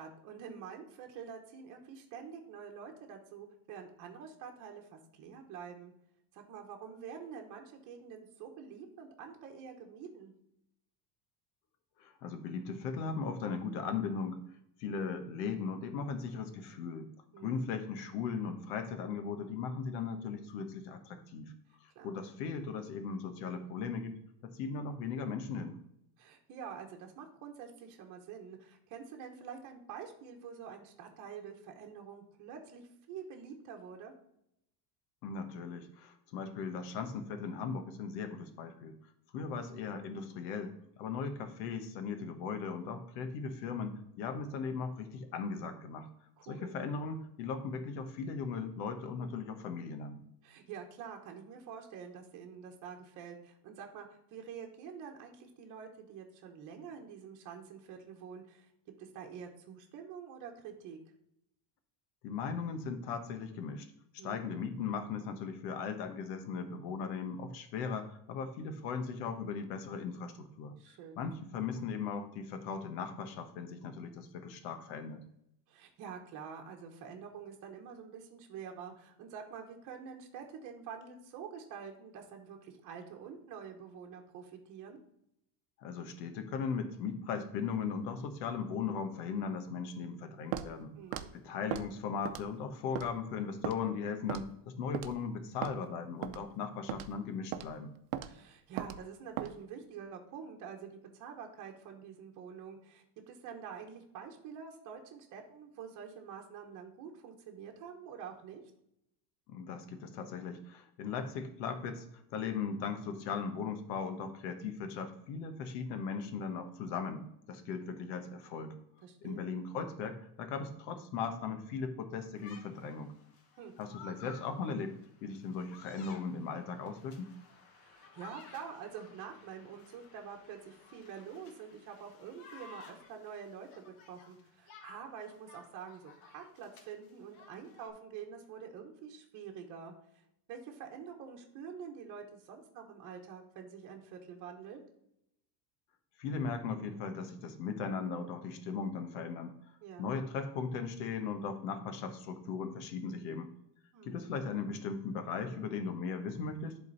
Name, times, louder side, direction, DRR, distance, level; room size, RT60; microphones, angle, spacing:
voice 1, 0.0-5.9 6.3-10.3 17.3-17.7 21.9-22.2 26.2-34.1 39.3-39.5 46.4-46.8 50.4-58.7 59.0-61.0 64.2-64.6 70.8-71.2 75.7-85.0 91.0-91.3 98.3-108.6 119.0-119.6 123.6-123.7 127.7-139.9 140.5-144.8 149.8-150.2 153.9-154.2, right 7 dB, 40° right, 2 dB, 1.1 m, -47 dB
voice 2, 12.0-14.4 14.8-17.1 17.4-21.5 21.8-25.8 35.2-39.0 39.3-46.1 46.5-50.2 62.2-63.9 64.2-70.7 71.2-75.2 85.8-90.9 91.3-97.9 109.5-112.0 112.3-118.8 119.2-123.1 123.8-124.9 125.2-127.3 146.2-153.5 154.0-156.8, left 5 dB, 85° left, 8 dB, 1.3 m, -38 dB
Walk footsteps, 90.5-90.7 91.1-91.3 91.7-91.9 92.3-92.6 93.0-93.1 93.6-93.8 94.3-94.5 94.9-95.1 95.6-95.8 96.2-96.4 96.9-97.1 97.5-97.7 98.1-98.3 98.8-99.0 99.4-99.5, right 12 dB, 75° right, 0.7 m, -37 dB
sound 1, 122.3-137.9, left 4 dB, 45° left, 1.1 m, -56 dB
11.0 x 3.9 x 3.9 m, 0.78 s
cardioid pair, 170°, 48 cm